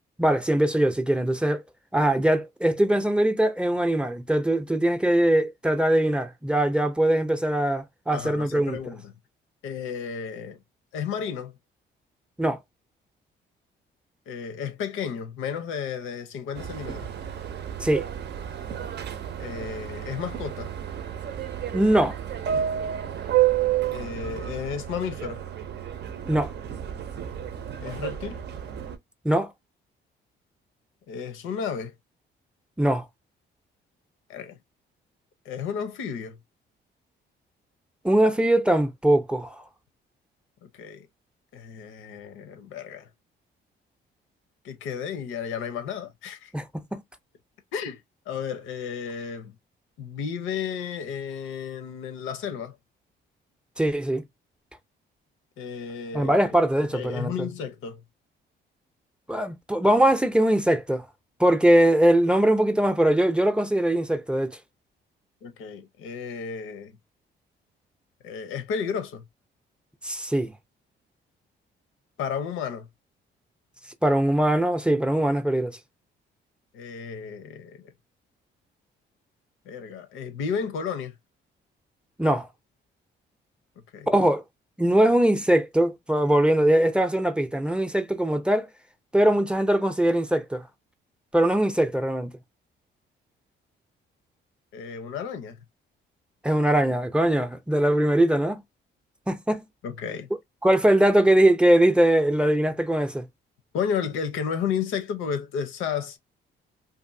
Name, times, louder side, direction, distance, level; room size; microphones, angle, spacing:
voice 1, 0.2-1.6 1.9-8.8 12.4-12.6 17.8-18.0 21.7-22.2 26.3-26.5 29.2-29.5 32.8-33.0 38.0-39.6 46.5-47.0 53.8-54.2 56.1-57.3 59.3-61.0 61.4-64.6 70.0-70.5 74.0-75.8 82.2-82.5 84.1-84.4 84.8-88.7 89.1-90.7 91.3-92.3 96.4-98.6 99.3-99.6 100.6-103.3, right 1 dB, 5° right, 0.5 m, -21 dB
voice 2, 8.1-9.1 9.6-10.6 10.9-11.5 14.3-17.1 19.4-20.7 23.9-25.4 27.8-28.4 31.1-31.9 34.3-34.6 35.4-36.4 40.6-41.1 41.5-43.1 44.6-46.5 47.7-49.6 50.0-52.7 55.6-56.4 56.9-58.0 65.4-67.0 68.2-69.2 72.2-72.9 76.7-77.9 79.7-81.1 83.9-84.1 94.7-95.6 99.8-100.3 103.7-106.2, left 7 dB, 90° left, 0.7 m, -32 dB
Subway metro underground, 16.6-29.0, right 11 dB, 60° right, 0.6 m, -30 dB
2.6 x 2.5 x 2.6 m
cardioid pair, 90°, 20 cm